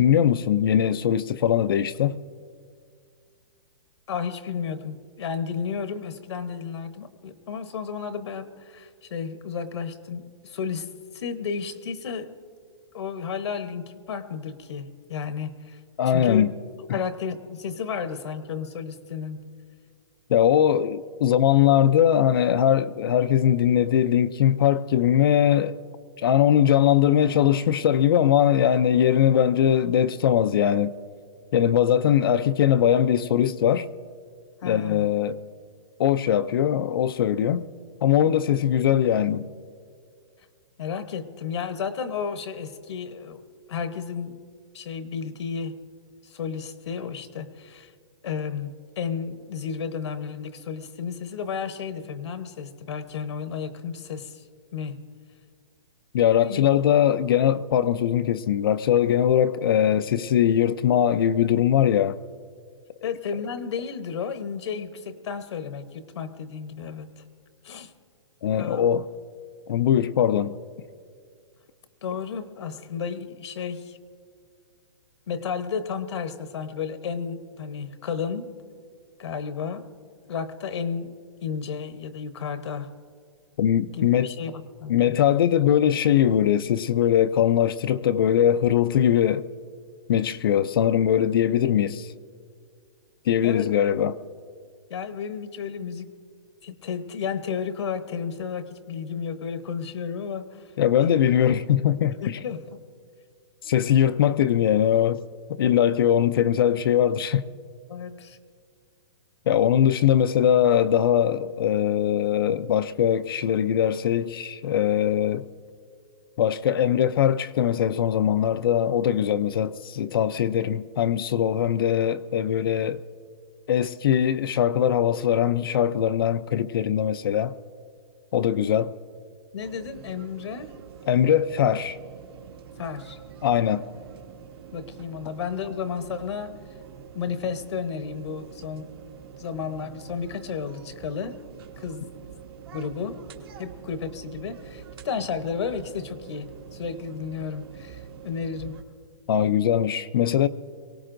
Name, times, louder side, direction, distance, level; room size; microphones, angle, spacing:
voice 1, 0.0-2.1 16.0-16.5 16.9-17.0 20.3-25.8 26.2-30.9 31.5-33.9 34.6-35.4 36.0-37.7 38.0-39.5 56.1-62.2 63.0-63.1 68.4-69.1 69.7-70.5 83.6-84.3 84.9-89.4 90.1-92.1 93.3-94.2 100.8-102.4 103.6-105.2 105.6-107.4 109.5-115.4 116.4-123.0 123.7-127.5 128.3-128.9 131.1-132.0 133.4-133.8 149.3-150.5, left 10 dB, 50° left, 0.4 m, -21 dB
voice 2, 4.1-12.3 12.9-15.8 16.1-16.4 16.9-19.5 34.6-35.1 40.8-43.4 43.7-44.4 44.7-45.8 46.2-47.9 48.2-54.4 54.7-55.0 56.4-56.7 63.0-67.2 67.6-67.9 68.4-68.8 72.0-74.0 75.3-78.5 79.2-79.8 80.3-81.1 81.4-82.9 83.9-85.1 93.4-93.7 94.9-96.1 96.6-100.6 102.1-102.8 103.6-103.7 107.9-108.4 129.5-130.7 132.8-133.2 134.7-136.5 137.1-138.9 139.4-141.3 141.8-142.1 142.7-143.2 143.6-148.8, left 6 dB, 65° left, 0.9 m, -32 dB
sound 1, 129.6-148.8, right 7 dB, 50° right, 1.4 m, -45 dB
24.0 x 18.0 x 2.6 m
hypercardioid pair, 165°, 15 cm